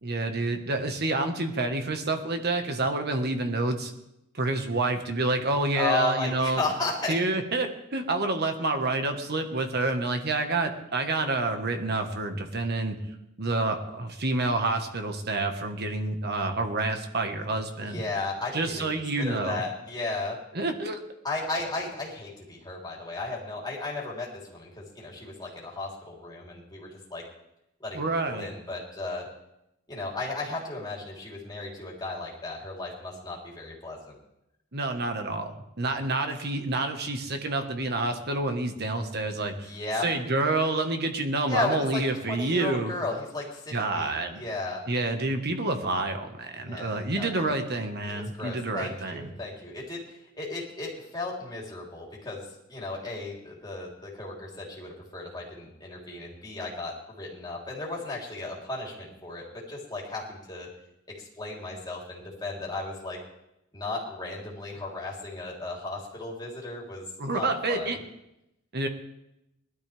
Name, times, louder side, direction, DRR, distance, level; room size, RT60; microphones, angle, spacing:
voice 1, 0.0-3.9 4.3-6.6 7.1-13.0 13.4-18.0 18.5-19.6 20.5-21.0 27.9-28.5 34.7-39.7 40.0-42.9 43.7-44.4 44.9-49.3 67.2-68.0 68.7-68.9, right 2 dB, 55° right, 6 dB, 1.5 m, -28 dB
voice 2, 5.7-7.1 17.8-18.9 19.2-20.4 21.2-27.2 27.8-29.3 29.9-34.2 39.6-40.1 41.5-44.8 46.6-47.4 48.1-52.4 52.7-60.7 61.2-63.2 63.7-67.9, left 2 dB, 20° left, -4 dB, 3.7 m, -35 dB
20.0 x 12.5 x 3.5 m, 0.85 s
head